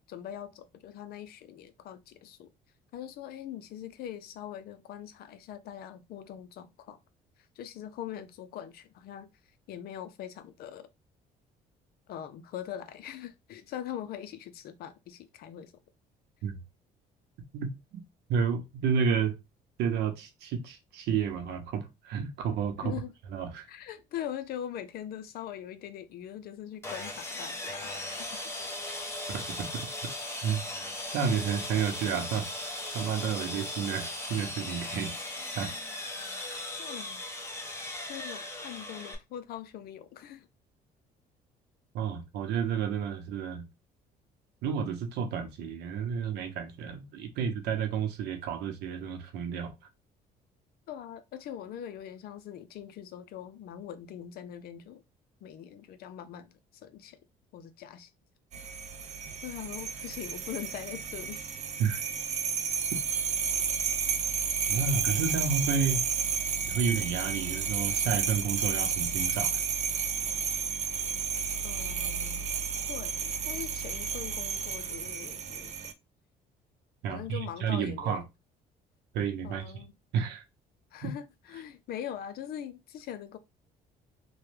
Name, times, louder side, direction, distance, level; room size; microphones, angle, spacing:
voice 1, 0.1-2.5 2.9-7.0 7.6-9.3 9.7-10.9 12.1-15.7 22.8-23.1 23.7-28.4 36.8-37.2 38.1-40.5 50.9-55.0 55.4-56.5 56.8-57.2 57.5-58.1 59.4-61.6 71.6-72.4 72.9-75.7 77.1-78.2 79.4-79.9 80.9-83.4, left 10 dB, 65° left, 0.5 m, -42 dB
voice 2, 17.5-18.0 18.3-19.3 19.8-22.9 23.3-23.7 29.3-29.7 30.4-30.6 31.1-32.5 32.9-35.1 35.5-35.7 41.9-43.6 44.6-49.7 61.8-62.0 64.7-66.0 66.7-69.6 77.0-78.2 79.1-79.8 80.1-80.4 81.0-81.1, right 6 dB, 85° right, 0.8 m, -31 dB
Sawing, 26.8-39.1, left 1 dB, 15° left, 0.8 m, -38 dB
sound 1, 58.5-75.9, right 6 dB, 45° right, 0.4 m, -32 dB
3.1 x 2.2 x 3.2 m
cardioid pair, 110°, 17 cm